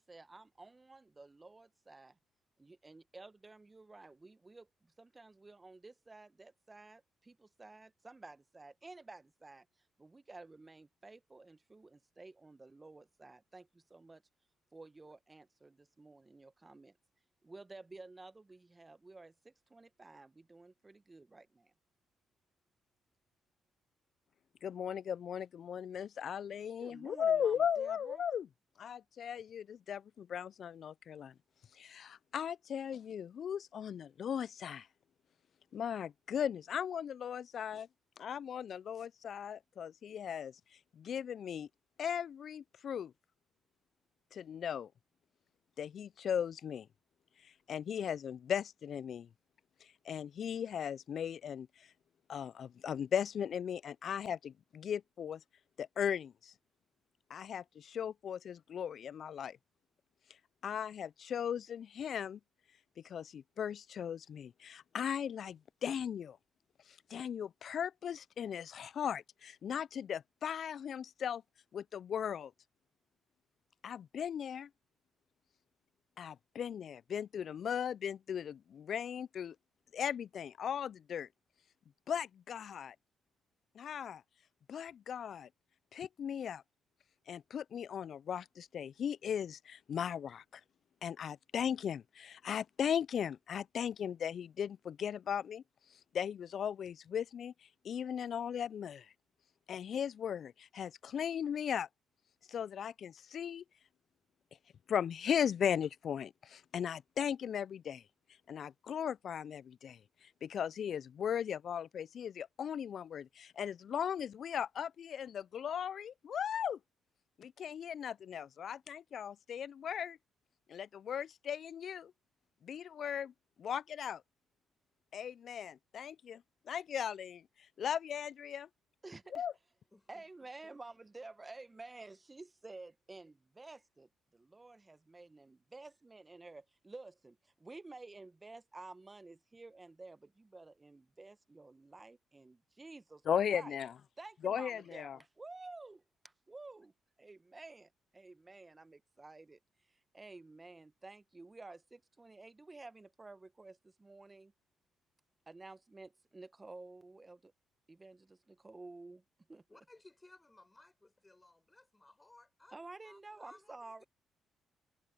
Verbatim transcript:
said, I'm on the Lord's side. You, and Elder Durham, you're right. We we sometimes we're on this side, that side, people's side, somebody's side, anybody's side. But we got to remain faithful and true and stay on the Lord's side. Thank you so much for your answer this morning, your comments. Will there be another? We have. We are at six twenty-five. We're doing pretty good right now. Good morning, good morning, good morning, Minister Eileen. Good morning, woo, Mama woo, Deborah. Woo. I tell you, this is Deborah from Brownstown, North Carolina. I tell you, who's on the Lord's side? My goodness, I'm on the Lord's side. I'm on the Lord's side because he has given me every proof to know that he chose me. And he has invested in me. And he has made an uh, a, investment in me. And I have to give forth the earnings. I have to show forth his glory in my life. I have chosen him because he first chose me. I, like Daniel, Daniel purposed in his heart not to defile himself with the world. I've been there. I've been there. Been through the mud, been through the rain, through everything, all the dirt. But God, ah, but God picked me up and put me on a rock to stay. He is my rock. And I thank him. I thank him. I thank him that he didn't forget about me, that he was always with me, even in all that mud. And his word has cleaned me up so that I can see from his vantage point. And I thank him every day. And I glorify him every day because he is worthy of all the praise. He is the only one worthy. And as long as we are up here in the glory, woo, we can't hear nothing else. So I thank y'all. Stay in the word and let the word stay in you. Be the word. Walk it out. Amen. Thank you. Thank you, Eileen. Love you, Andrea. Amen, Mama Deborah. Amen. She said invested. The Lord has made an investment in her. Listen, we may invest our monies here and there, but you better invest your life in Jesus. Go ahead Christ. Now. Thank you, Go Mama ahead Deborah. Now. Woo! Woo! Amen. Amen. I'm excited. Amen. Thank you. We are at six twenty-eight. Do we have any prayer requests this morning? Announcements, Nicole, Elder Evangelist Nicole. Why didn't you tell me my mic was still on? Bless my heart. I, oh, I didn't know. I'm sorry.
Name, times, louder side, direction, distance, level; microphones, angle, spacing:
voice 1, 0.0-2.2 2.6-14.2 14.7-17.0 17.4-21.7 26.8-28.2 129.0-129.5 130.1-143.2 143.5-143.8 144.2-146.9 147.2-149.6 149.9-154.5 155.5-157.5 157.9-159.2 159.5-159.6 162.7-164.0, right 3 dB, 25° right, 1.1 m, -53 dB
voice 2, 24.6-28.5 28.8-31.3 31.7-34.9 35.7-37.9 38.2-40.6 40.9-41.7 42.0-43.1 44.3-44.9 45.8-46.9 47.4-49.3 49.8-51.9 52.3-55.4 55.8-56.5 57.3-59.6 60.6-62.4 63.0-66.4 66.9-71.4 71.7-72.5 73.8-74.7 76.2-79.6 79.9-81.3 82.1-83.0 83.8-84.2 84.7-85.5 85.9-86.6 87.3-90.6 91.0-95.6 96.1-97.5 97.8-99.1 99.7-101.9 102.5-103.6 104.9-108.0 108.5-116.8 117.4-120.2 120.7-122.1 122.6-123.3 123.6-124.2 125.1-126.4 126.7-127.4 127.8-128.7 129.3-129.5 143.3-143.9 144.4-145.2, left 8 dB, 60° left, 0.3 m, -37 dB
voice 3, 129.9-130.2 130.6-130.7 159.7-163.9, left 2 dB, 20° left, 5.6 m, -61 dB
supercardioid pair, 60°, 0 cm